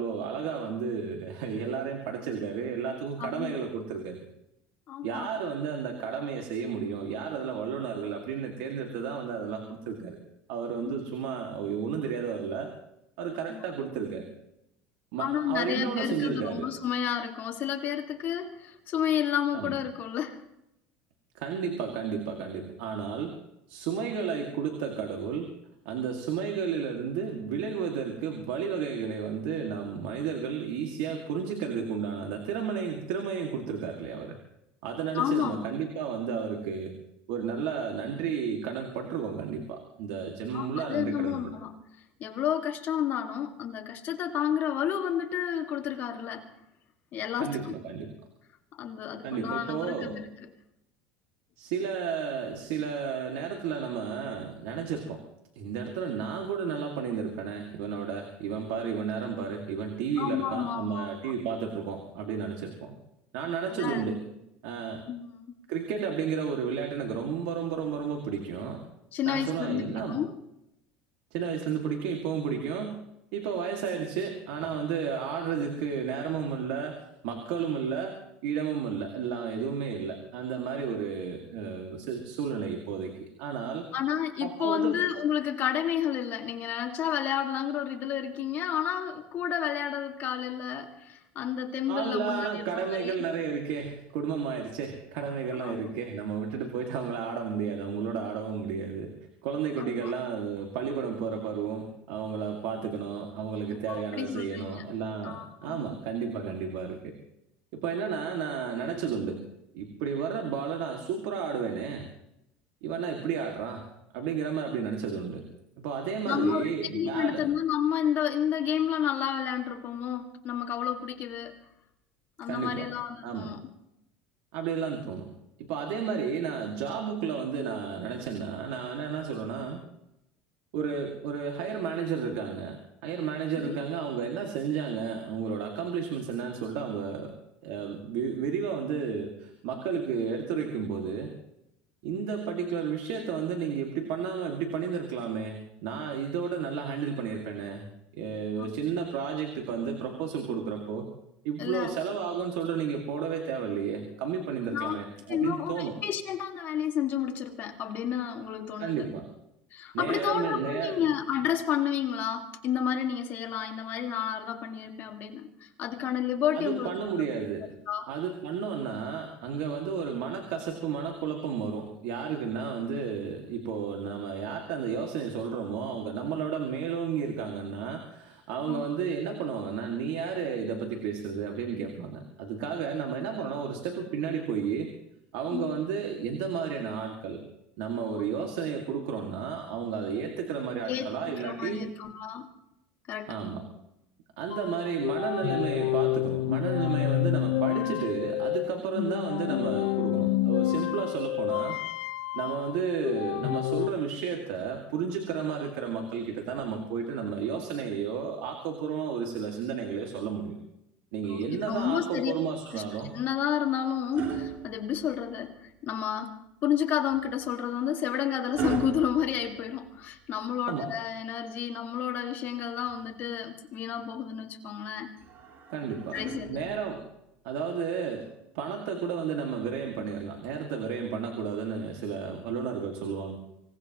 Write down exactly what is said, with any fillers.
அழகா வந்து எல்லாரையும் படைச்சிருக்காரு. எல்லாத்துக்கும் ஆமா. கடமைகள குடுத்திருக்காரு. ஆமா. யார் வந்து அந்த கடமைய செய்ய முடியும்? யார் அதுல வல்லுனர்கள் அப்படின்னு தேர்ந்தெடுத்து தான் வந்து அதெல்லாம் குடுத்திருக்காரு. அவர் வந்து சும்மா ஒண்ணும் தெரியாதவர் இல்ல. அவரு கரெக்ட்டா குடுத்திருக்காரு. ம ஆனா அவர் நெறைய இன்னொன்னு பேருக்கு அது செஞ்சிருக்காரு. ரொம்ப சுமையா இருக்கும். சில பேர்த்துக்கு சுமை இல்லாம கூட ஆமா. இருக்கும்ல. கண்டிப்பா, கண்டிப்பா, கண்டிப்பா. ஆனால் சுமைகளை குடுத்த கடவுள், அந்த சுமைகளிலிருந்து விலகுவதற்கு வழிவகைகளை வந்து நாம் மனிதர்கள் ஈஸியா புரிஞ்சுக்கிறதுக்கு உண்டான அந்த திறமனை திறமையும் குடுத்திருக்காரு இல்லையா அவரு. அத நெனச்சு ஆமா. நம்ம கண்டிப்பா வந்து அவருக்கு ஒரு நல்ல நன்றி கடன் பட்டுருவோம் கண்டிப்பா. இந்த ஜென்மம் ஆமா. ஃபுல்லா அது நன்றி என்னமோ கடன் பட்டுருவோம். உண்மதான். எவ்ளோ கஷ்டம் வந்தாலும், அந்த கஷ்டத்த தாங்குற வலு வந்துட்டு குடுத்துருக்காருல்ல. கண்டிப்பா, எல்லாத்துக்கும். கண்டிப்பா. அந்த கண்டிப்பா. அதுக்குண்டான இப்போ வொர்க் அது இருக்கு. சில சில நேரத்துல நம்ம நெனச்சிருப்போம். இந்த இடத்துல நான் கூட நல்லா பண்ணியிருந்திருப்பேனே, இவனோட. இவன் பாரு, இவன் நேரம் பாரு. இவன் டிவில இருக்கான். நம்ம ஆமாமாமாமா. டிவி பார்த்துட்டு இருக்கோம் அப்படின்னு நெனச்சிருப்போம். நான் இல்ல. நெனச்சது உண்டு. ஆ ம். கிரிக்கெட் அப்படிங்கிற ஒரு விளையாட்டு எனக்கு ரொம்ப, ரொம்ப, ரொம்ப, ரொம்ப பிடிக்கும். சின்ன நான் வயசுல சொல்லுவேன், இருந்தே என்ன பிடிக்கும். சின்ன வயசுலருந்து பிடிக்கும். இப்பவும் பிடிக்கும். இப்ப வயசாயிருச்சு. ஆனா வந்து ஆடுறதுக்கு நேரமும் இல்ல, மக்களும் இல்ல, இடமும் இல்ல. எல்லாம் எதுவுமே இல்ல. அந்த மாரி ஒரு அ சூ சூழ்நிலை இப்போதைக்கு. ஆனால் ஆனா, இப்போ அப்போ வந்து வந்து உங்களுக்கு கடமைகள் இல்ல. நீங்க நெனச்சா விளையாடலாங்கிற ஒரு இதுல இருக்கீங்க. ஆனா, கூட விளையாடுறதுக்கு ஆள் இல்ல. அந்த தெம்பு இல்ல ஆள்ல ஆனா முன்னாடி இருந்த மாரி. கடமைகள் நெறைய இருக்கே. குடும்பம் ஆயிருச்சே. கடமைகள்லாம் ஆமா. இருக்கே. நம்ம விட்டுட்டு போயிட்டு அவங்கள ஆட முடியாது. அவங்களோட ஆடவும் முடியாது. குழந்தை ஆமா. குட்டிகள்லாம் பள்ளிக்கூடம் போற பருவம். அவங்கள பார்த்துக்கணும். அவங்களுக்கு ஓ! அப்படி தேவையானத செய்யணும். சொல்றீங்க. எல்லாம் ஆ. ஆமா. கண்டிப்பா, கண்டிப்பா இருக்கு. இப்ப என்னன்னா, நான் நெனச்சது உண்டு. இப்படி வர்ற பால நான் சூப்பரா ஆடுவேனே! இவன் என்ன இப்படி ஆடுறான்? அப்படிங்கிற மாரி அப்படி நெனச்சது உண்டு. இப்போ அதே நம்ம மாதிரி ஒரு டெக்னிக் பேட் எடுத்திருந்தா, நம்ம இந்த இந்த கேம்ல நல்லா விளையாண்டுருப்போமோ! நமக்கு அவ்ளோ புடிக்குது. அந்த கண்டிப்பா. மாரியெல்லாம் வந்து ஆமா. தோணும். அப்படியெல்லாம் தோணும். இப்ப அதே மாரி நான் ஜாபுக்குள்ள வந்து நான் நெனச்சேன்னா, நான் என்ன என்ன சொல்றேன்னா, ஒரு ஒரு ஹையர் மேனேஜர் இருக்காங்க. ஹையர் மேனேஜர் ம். இருக்காங்க. அவங்க என்ன செஞ்சாங்க? அவங்களோட அக்காம்ப்ளிஷ்மென்ட்ஸ் என்னன்னு சொல்லிட்டு அவங்க அ வி விரிவா வந்து மக்களுக்கு எடுத்துரைக்கும்போது, இந்த பர்ட்டிகுலர் விஷயத்த வந்து நீங்க இப்படி பண்ணாம இப்படி பண்ணியிருந்திருக்கலாமே! நான் இதோட நல்லா ஹேண்டில் பண்ணியிருப்பேனே! எ ஒரு சின்ன ப்ராஜெக்ட்க்கு வந்து ப்ரொபோசல் குடுக்குறப்போ, இவ்ளோ இல்ல. செலவு ஆகும்ன்னு சொல்லிட்டு நீங்க போடவே தேவையில்லையே! கம்மி நான் பண்ணியிருந்திருக்கலாமே! இன்னும் அப்படின்னு இன்னும் தோணும். எஃபிஷியன்ட்டா அந்த வேலைய செஞ்சு முடிச்சிருப்பேன். அப்படின்னு உங்களுக்கு தோணுது. கண்டிப்பா. அப்படி நேரம் எ தோன்றப்போ நே நீங்க அட்ரஸ் பண்ணுவீங்களா? இந்த மாரி நீங்க செய்யலாம். இந்த மாரி நான் நல்லா பண்ணியிருப்பேன் அப்படின்னு. அதுக்கான லிபர்ட்டி அது பண்ண உங்களுக்கு முடியாது. இருக்கா? அது பண்ணோம்னா, அங்க வந்து ஒரு மனக்கசப்பு, மனக்குழப்பம் வரும். யாருக்குன்னா வந்து, இப்போ நம்ம யார்ட்ட அந்த யோசனைய சொல்றோமோ, அவங்க நம்மளோட மேலோங்கி இருக்காங்கன்னா, அவங்க ஆமா. வந்து என்ன பண்ணுவாங்கன்னா, "நீ யாரு இத பத்தி பேசுறது?" அப்படின்னு கேட்பாங்க. அதுக்காக நம்ம என்ன பண்ணணும்னா, ஒரு ஸ்டெப் பின்னாடி போயி, அவங்க ம். வந்து எந்த மாதிரியான ஆட்கள்? நம்ம ஒரு யோசனைய குடுக்குறோம்னா, அவங்க அத ஏத்துக்கிற மாரி ஆட்களா? ஏத்துக்கிற இல்லாட்டி மாரி இருக்காங்களா? கரெக்ட். ஆமா. அந்த மாரி மனநிலைமைய பார்த்துக்கணும். மனநிலைமைய வந்து நம்ம படிச்சுட்டு, அதுக்கப்புறம் தான் வந்து நம்ம குடுக்கணும். ஒரு சிம்பிளா சொல்லப்போனா, நம்ம வந்து நம்ம சொல்ற விஷயத்த புரிஞ்சுக்கிற மாரி இருக்கிற மக்கள் கிட்ட தான் நம்ம போயிட்டு நம்ம யோசனையையோ, ஆக்கப்பூர்வமா ஒரு சில சிந்தனைகளையோ சொல்ல முடியும். நீங்க ம். இது என்னதான் ரொம்ப சரியான ஆக்கப்பூர்வமா விஷயம். சொன்னாலும் என்னதான் இருந்தாலும், அது எப்படி சொல்றது? நம்ம புரிஞ்சுக்காதவங்க கிட்ட சொல்றது வந்து செவிடங்காதுல சங்கூதுன மாரி ஆயி போயிரும். நம்மளோட ஆமா. எனர்ஜி, நம்மளோட விஷயங்கள் தான் வந்துட்டு வீணா போகுதுன்னு வச்சுக்கோங்களேன். கண்டிப்பா. கடைசி நேரம் அதாவது பணத்த கூட வந்து நம்ம விரயம் பண்ணிறலாம். நேரத்த விரயம் பண்ணக்கூடாதுன்னு சில வல்லுனர்கள் சொல்லுவாங்க.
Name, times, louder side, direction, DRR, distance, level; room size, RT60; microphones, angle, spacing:
voice 1, 0.0-4.2 5.0-10.2 10.5-12.7 13.2-14.2 15.1-16.7 19.5-19.7 21.3-23.4 23.7-25.5 25.9-34.4 34.8-36.9 37.3-41.5 47.4-48.1 49.2-50.2 51.6-55.2 55.6-63.0 63.3-64.2 64.6-65.0 65.7-68.8 69.3-70.2 71.3-73.0 73.3-78.2 78.4-83.8 84.4-85.0 91.9-99.1 99.4-107.2 107.7-109.4 109.7-112.1 112.8-113.8 114.1-115.5 115.8-117.4 122.5-122.9 123.2-123.5 124.5-125.3 125.6-129.8 130.7-132.8 133.0-137.3 137.6-141.3 142.0-147.9 148.1-151.1 151.4-156.0 158.8-159.3 159.9-161.1 166.5-167.7 168.1-184.9 185.3-187.4 187.8-191.9 193.3-193.6 194.4-201.8 202.3-210.6 211.1-213.1 220.7-220.9 225.7-226.2 226.5-227.0 227.4-228.3 228.5-233.4, right 7 dB, 80° right, 3 dB, 2.1 m, -32 dB
voice 2, 3.2-3.6 4.9-5.3 10.8-11.0 13.5-13.6 15.2-20.4 35.2-35.7 40.5-41.7 42.2-46.5 47.1-47.8 48.8-50.3 60.2-61.3 63.7-64.1 65.1-65.5 69.1-70.3 83.9-93.1 95.6-95.8 99.8-100.1 103.9-104.8 105.2-105.9 113.2-113.3 116.3-121.5 122.4-123.6 133.6-133.8 148.6-148.7 151.6-152.0 154.7-155.0 155.3-159.1 159.7-167.1 167.9-168.1 178.7-178.9 185.5-185.7 190.9-192.5 193.1-193.3 211.2-212.3 212.7-212.8 213.1-216.3 216.6-225.1 226.1-226.6, left 9 dB, 50° left, 3 dB, 2.0 m, -31 dB
sound 1, 194.5-203.9, left 16 dB, 80° left, 0.6 m, -28 dB
sound 2, 213.0-215.5 217.1-220.3 222.0-223.2 225.2-227.0 228.2-228.4, right 6 dB, 50° right, 2.5 m, -39 dB
25.5 x 18.0 x 3.0 m, 0.85 s
supercardioid pair, 120°, 4 cm